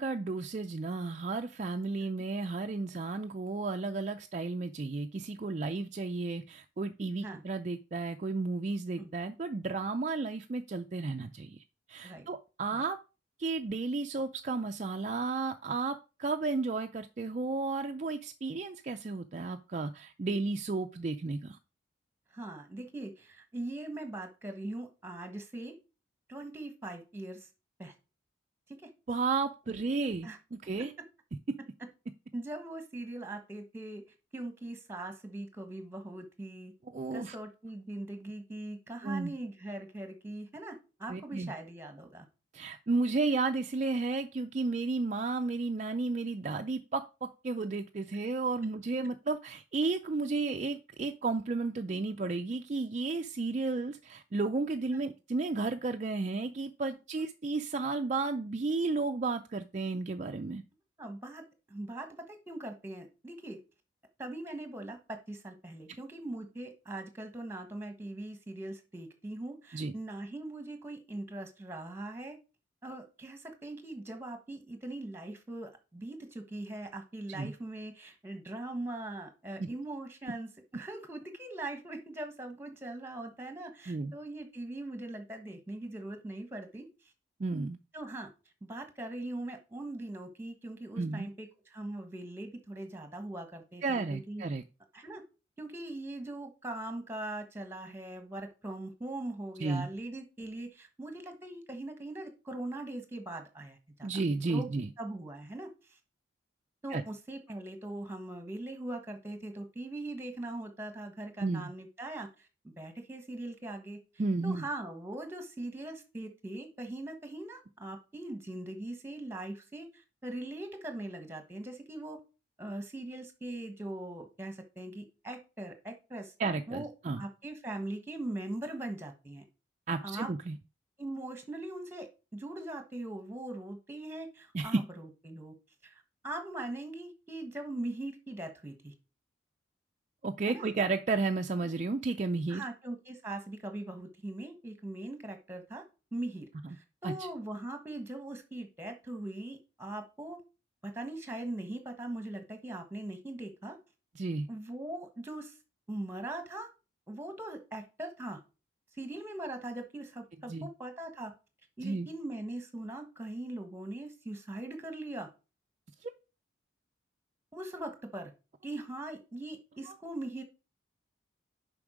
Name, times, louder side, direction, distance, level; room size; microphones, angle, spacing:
voice 1, 0.0-11.6 11.9-13.0 13.4-21.6 29.1-30.9 36.9-37.4 39.0-39.3 41.1-41.5 42.5-60.6 69.7-69.9 77.3-77.5 79.6-79.7 83.9-84.1 87.4-87.8 91.0-91.3 93.8-94.6 99.6-99.9 104.0-104.9 106.9-107.0 111.4-111.7 114.2-114.7 126.4-127.2 129.9-130.6 134.5-134.8 140.2-142.6 147.0-147.3 154.2-154.5 160.5-160.7 161.8-162.1 166.0-166.1 169.8-169.9, right 3 dB, 35° right, 0.4 m, -33 dB
voice 2, 22.3-25.7 26.3-27.5 27.8-27.9 28.7-28.9 30.2-30.4 31.0-31.1 32.3-34.0 34.3-36.7 37.1-42.3 54.9-55.1 61.0-63.6 64.2-72.4 72.8-86.9 87.9-88.3 88.6-94.4 94.9-95.2 95.6-104.1 104.5-104.7 105.0-105.7 106.8-112.3 112.6-114.0 114.4-122.2 122.6-126.3 126.7-126.9 127.2-129.4 130.0-130.3 131.0-135.5 135.8-138.9 140.5-140.7 142.5-145.8 146.1-150.4 150.8-153.8 154.5-155.5 155.9-156.7 157.1-158.4 159.0-161.3 161.8-165.3 167.5-168.3 168.6-170.4, right 1 dB, 10° right, 1.2 m, -41 dB
7.1 x 5.3 x 4.9 m
head